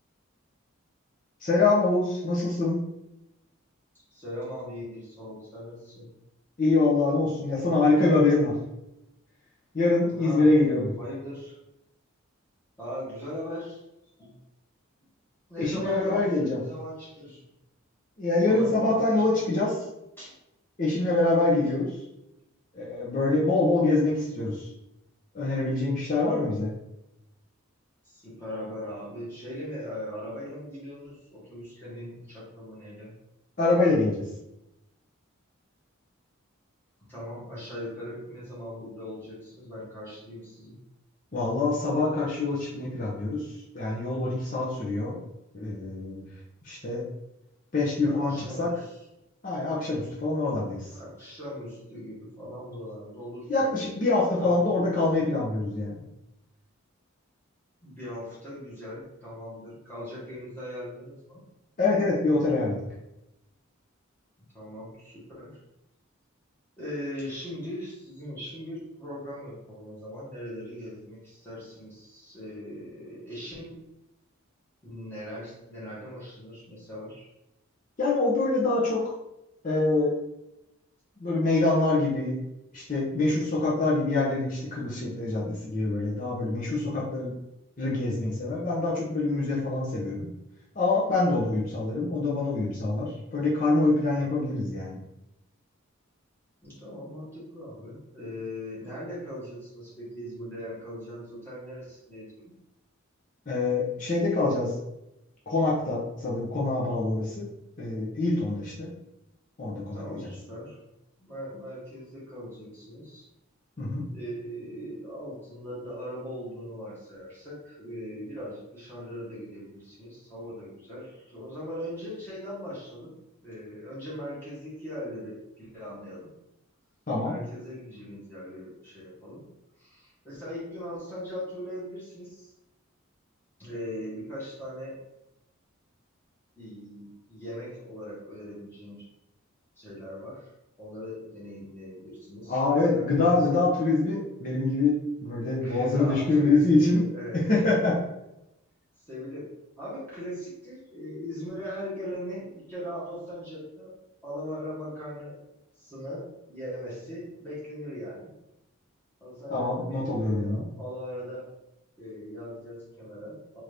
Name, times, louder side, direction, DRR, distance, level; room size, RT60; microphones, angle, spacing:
voice 1, 1.4-2.8 6.6-8.5 9.7-10.9 15.6-16.6 18.2-19.8 20.8-21.9 22.7-24.7 25.3-26.7 33.6-34.2 41.3-43.5 43.7-45.2 45.5-46.2 46.6-47.0 47.7-48.7 49.4-50.9 53.5-55.9 61.8-62.8 78.0-79.1 79.6-80.1 81.2-82.4 82.7-87.3 87.8-90.3 90.8-95.0 103.5-104.8 105.5-107.4 107.8-108.9 109.6-110.2 113.8-114.0 127.1-127.3 142.5-147.0 147.5-148.0 159.5-160.6, left 2 dB, 40° left, -5 dB, 0.6 m, -25 dB
voice 2, 4.1-6.1 10.1-10.5 11.0-11.6 12.8-13.8 14.2-14.3 15.5-17.5 18.3-19.1 19.4-19.5 20.2-20.3 21.6-21.7 28.0-33.1 37.1-40.7 48.1-49.0 50.9-53.5 54.4-54.6 57.8-61.4 64.5-65.6 66.8-73.8 74.8-77.3 96.6-102.5 109.9-110.8 111.2-113.3 114.1-123.1 123.4-126.3 127.2-129.4 129.8-132.5 133.6-135.0 136.6-139.1 139.8-140.5 140.8-143.5 145.5-147.6 149.1-149.5 149.8-153.9 154.2-155.4 155.8-158.3 159.2-161.5 162.0-163.6, equal, 10° left, -9 dB, 1.1 m, -39 dB
3.0 x 2.5 x 3.2 m, 0.89 s
head